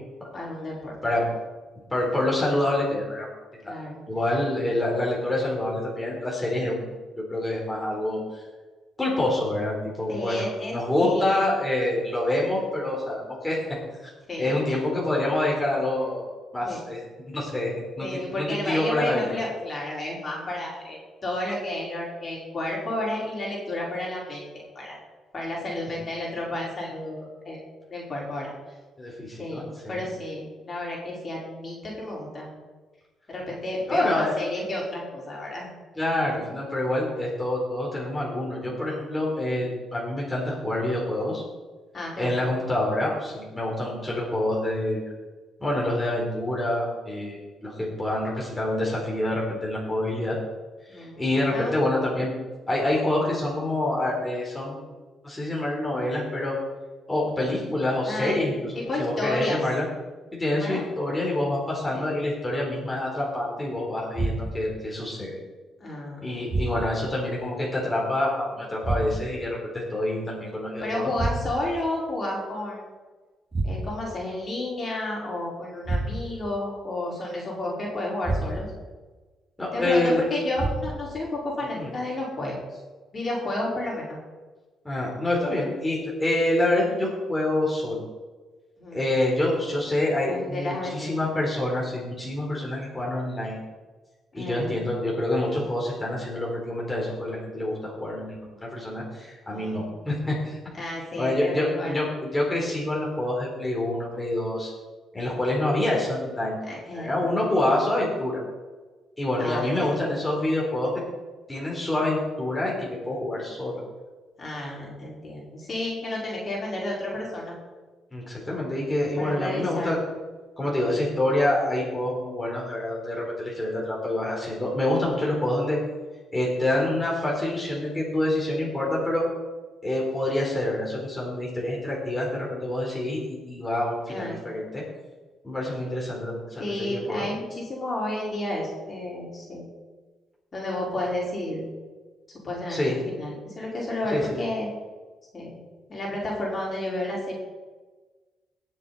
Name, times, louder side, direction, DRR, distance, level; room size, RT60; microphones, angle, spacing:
voice 1, 0.3-1.1 3.6-4.0 10.1-11.5 14.3-14.8 16.6-16.8 18.0-25.0 25.3-27.6 27.9-28.5 29.4-32.5 33.3-35.7 37.2-37.3 41.9-42.6 50.9-51.7 58.1-59.6 60.6-60.8 61.9-62.1 65.8-66.5 66.8-66.9 70.8-72.8 73.6-78.7 79.7-82.8 83.1-84.2 88.8-89.1 90.3-91.2 94.3-94.8 99.5-99.9 100.7-102.0 106.6-107.4 109.4-110.1 114.4-117.5 119.1-120.0 134.1-134.4 136.6-139.6 140.5-141.7 142.3-144.7 145.3-145.6 145.9-147.3, left 1 dB, 40° left, -4 dB, 4.5 m, -32 dB
voice 2, 1.9-3.3 3.6-3.7 4.1-6.9 7.3-8.4 9.0-13.6 14.0-14.1 14.4-16.2 16.5-17.0 17.3-18.1 18.4-19.4 29.0-30.0 33.9-34.4 36.0-41.4 42.2-45.1 45.6-50.4 50.9-52.3 52.7-54.8 55.2-56.5 57.1-59.8 60.3-65.4 66.2-71.1 79.6-80.2 81.7-81.9 84.8-88.0 88.9-93.6 94.3-100.6 101.2-104.7 105.1-106.6 106.9-108.4 109.2-110.9 111.5-113.9 118.1-120.0 120.6-125.8 126.3-129.2 129.8-134.8 135.4-137.3 142.7-143.0 144.1-144.4, left 1 dB, 15° left, -4 dB, 3.9 m, -27 dB
sound 1, 64.1-64.8 66.5-67.1 68.8-69.5 71.2-71.8 73.5-74.2 75.9-76.5 78.2-78.9 80.6-81.2, right 2 dB, 25° right, 1.9 m, -29 dB
18.5 x 7.5 x 4.2 m, 1.3 s
cardioid pair, 90°, 0 cm